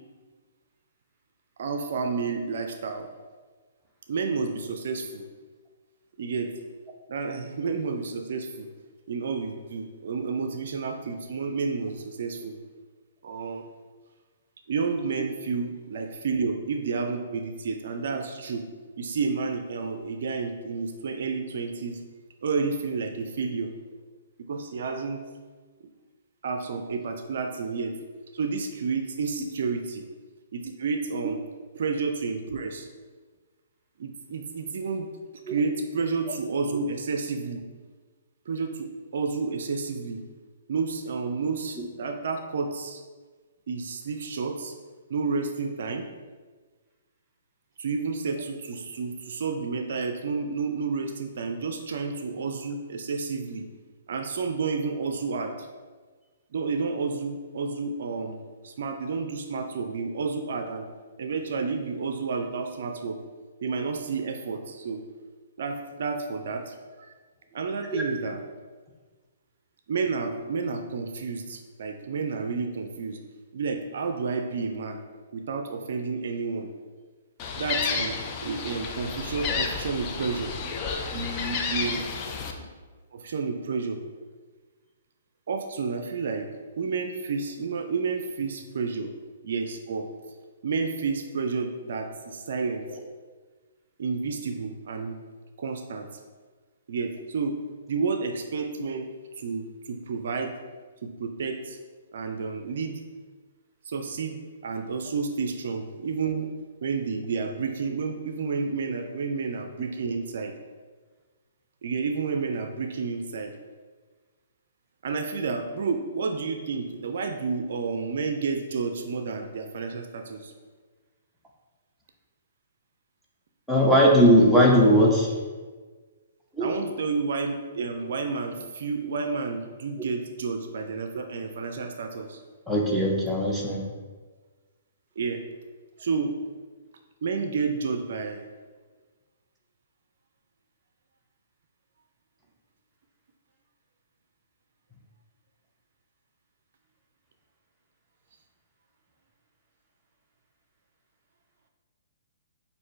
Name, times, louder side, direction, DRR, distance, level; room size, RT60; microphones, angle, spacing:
voice 1, 1.6-3.1 4.1-5.3 6.2-6.5 7.1-8.7 9.1-12.6 13.2-13.6 14.7-18.7 19.0-22.0 22.4-23.7 24.5-25.2 26.4-28.0 28.3-30.1 30.5-31.4 31.7-32.9 34.0-35.1 35.5-37.6 38.5-40.2 40.7-43.0 43.7-44.7 45.1-46.1 47.8-53.7 54.1-55.7 56.5-60.9 61.2-63.2 63.6-65.0 65.6-66.7 67.5-68.4 69.9-73.2 73.5-75.0 75.3-76.7 77.6-80.5 81.1-82.1 82.6-82.7 83.1-84.0 85.5-86.5 86.8-89.1 89.4-90.1 90.6-92.8 94.0-95.2 95.6-96.1 96.9-97.6 97.9-99.1 99.4-100.5 101.0-101.8 102.1-103.0 103.9-106.5 106.8-110.5 111.8-113.5 115.0-120.5 126.6-132.4 135.2-135.4 136.0-136.3 137.2-138.4, right 4 dB, 60° right, 6 dB, 0.4 m, -30 dB
Gull seagull, 77.4-82.5, left 5 dB, 30° left, 0.5 m, -31 dB
voice 2, 123.7-125.4 126.5-126.7 132.7-133.8, equal, ahead, -4 dB, 0.8 m, -19 dB
6.4 x 2.6 x 3.2 m, 1.4 s
figure-of-eight pair, 125°, 0 cm